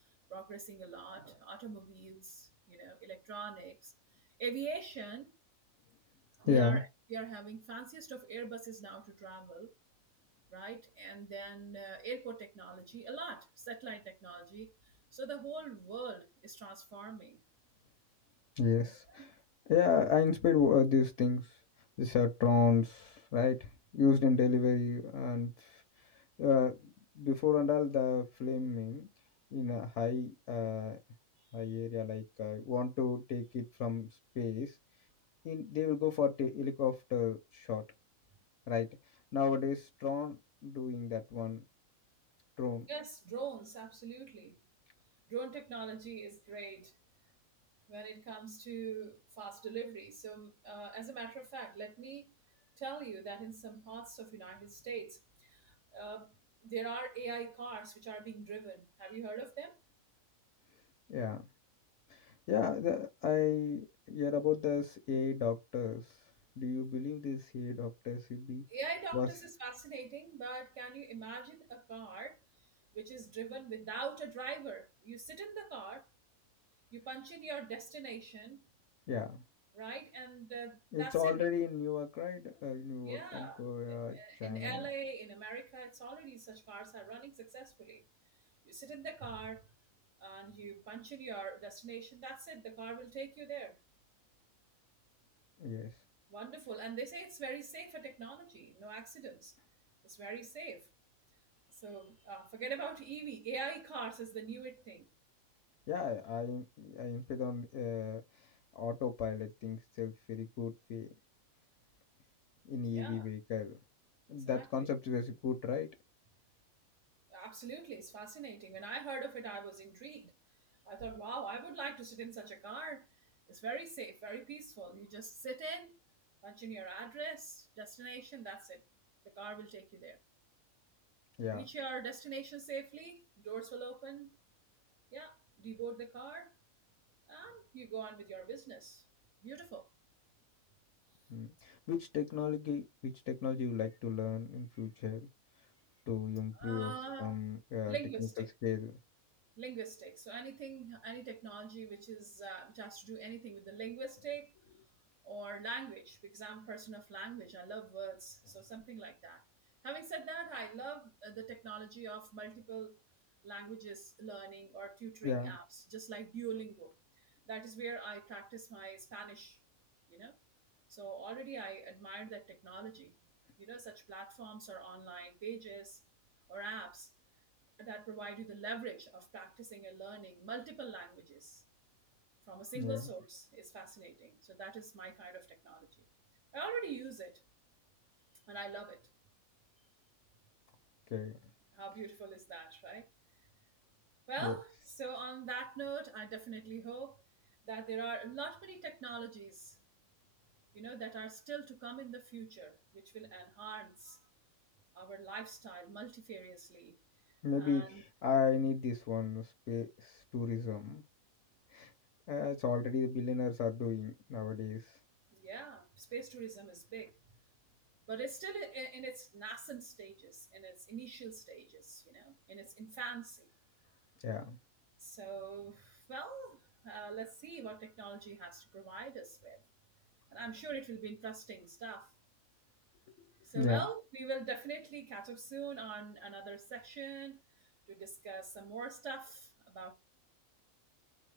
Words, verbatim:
progressing a lot. Automobiles, you know, electronics, aviation. We Yeah. are we are having fanciest of Airbuses now to travel, right? And then uh, airport technology, a lot, satellite technology. So the whole world is transforming. Yes. Yeah, I inspired uh, these things. These are drones, right? Used in delivery and uh, before and all the filming in a high uh, high area like uh, want to take it from space. In they will go for the helicopter shot, right? Nowadays, drone doing that one drone. Yes, drones, absolutely. Drone technology is great when it comes to fast delivery. So, uh, as a matter of fact, let me tell you that in some parts of United States, uh, there are A I cars which are being driven. Have you heard of them? Yeah, yeah. The, I hear about this A I doctors. Do you believe this A I doctors will be A I doctors was? is fascinating, but can you imagine a car which is driven without a driver? You sit in the car, you punch in your destination, Yeah, right? And uh, it's that's it. already in New York, right? Uh, New York, Yeah. Vancouver, In China. L A, in America, it's already such cars are running successfully. You sit in the car and you punch in your destination. That's it. The car will take you there. Yes. Wonderful. And they say it's very safe for technology, no accidents. It's very safe. So uh, forget about E V. A I cars is the new it thing. Yeah, I I implement on uh, autopilot things a very good way in E V Yeah, vehicle. That exactly. concept is good, right? Absolutely. It's fascinating. When I heard of it, I was intrigued. I thought, wow, I would like to sit in such a car. It's very safe, very peaceful. You just sit in, punch in your address, destination, that's it. The car will take you there. Yeah. Reach your destination safely, doors will open. Yeah, deboard the car, and you go on with your business. Beautiful. Mm. Which technology which technology you like to learn in future to improve Uh, some uh, technical linguistic. skill? Linguistic. So anything, any technology which is uh, which has to do anything with the linguistic or language, because I'm a person of language. I love words, so something like that. Having said that, I love uh, the technology of multiple languages learning or tutoring Yeah. apps, just like Duolingo. That is where I practice my Spanish, you know. So already I admire that technology. You know, such platforms or online pages or apps that provide you the leverage of practicing and learning multiple languages from a single Yeah. source is fascinating. So that is my kind of technology. I already use it and I love it. Okay. How beautiful is that, right? Well, Yes. so on that note, I definitely hope that there are not many technologies, you know, that are still to come in the future, which will enhance our lifestyle multifariously. Maybe And I need this one space tourism. Uh, it's already the billionaires are doing nowadays. yeah, space tourism is big, but it's still in, in its nascent stages, in its initial stages, you know, in its infancy. Yeah. So, well, uh, let's see what technology has to provide us with. And I'm sure it will be interesting stuff. So, Yeah. well, we will definitely catch up soon on another section to discuss some more stuff about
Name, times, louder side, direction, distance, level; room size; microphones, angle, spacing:
voice 1, 0.3-3.9 4.4-5.3 6.4-9.7 10.5-17.4 18.8-19.3 31.5-31.8 42.9-44.6 45.3-46.9 47.9-52.3 52.8-56.3 56.6-59.8 68.7-72.4 72.9-76.1 76.9-78.7 79.7-81.4 83.0-88.0 88.6-89.6 90.2-93.8 96.3-99.6 100.0-100.9 101.7-105.1 112.8-113.3 114.4-114.9 117.3-120.3 120.9-123.1 123.5-125.9 126.4-128.8 129.4-130.2 131.4-134.3 135.1-136.5 137.3-139.0 139.4-139.9 146.5-147.4 147.9-148.5 149.6-154.5 155.2-159.4 159.8-163.0 163.4-166.9 167.5-169.6 170.1-170.4 170.9-173.1 173.6-176.0 176.5-177.1 177.8-181.6 182.5-185.9 186.5-187.4 188.5-189.0 191.7-193.1 194.3-197.2 197.7-199.8 200.7-204.2 204.9-207.0 207.6-208.0 215.3-217.1 218.1-223.5 225.0-229.6 230.3-232.1 233.4-237.4 237.9-239.9, right 5 dB, 60° right, 1.0 m, -44 dB
voice 2, 6.5-6.8 18.6-19.4 19.7-21.6 22.0-29.1 29.5-31.0 31.5-34.1 34.4-34.8 35.4-37.8 38.7-38.9 39.3-40.4 40.6-41.6 42.6-42.9 61.1-61.4 62.1-66.2 66.6-68.6 69.1-69.3 79.1-79.4 80.9-84.8 95.6-95.9 105.9-108.2 108.8-111.1 112.7-113.7 114.3-115.9 131.4-131.6 141.3-145.3 146.1-146.9 147.2-148.3 148.6-148.9 165.2-165.6 182.7-183.0 191.1-191.3 194.4-194.6 207.4-211.0 211.7-211.9 212.3-215.0 224.2-224.6 233.5-233.8, left 6 dB, 65° left, 0.8 m, -33 dB
3.9 x 2.7 x 3.1 m
omnidirectional pair, 1.5 m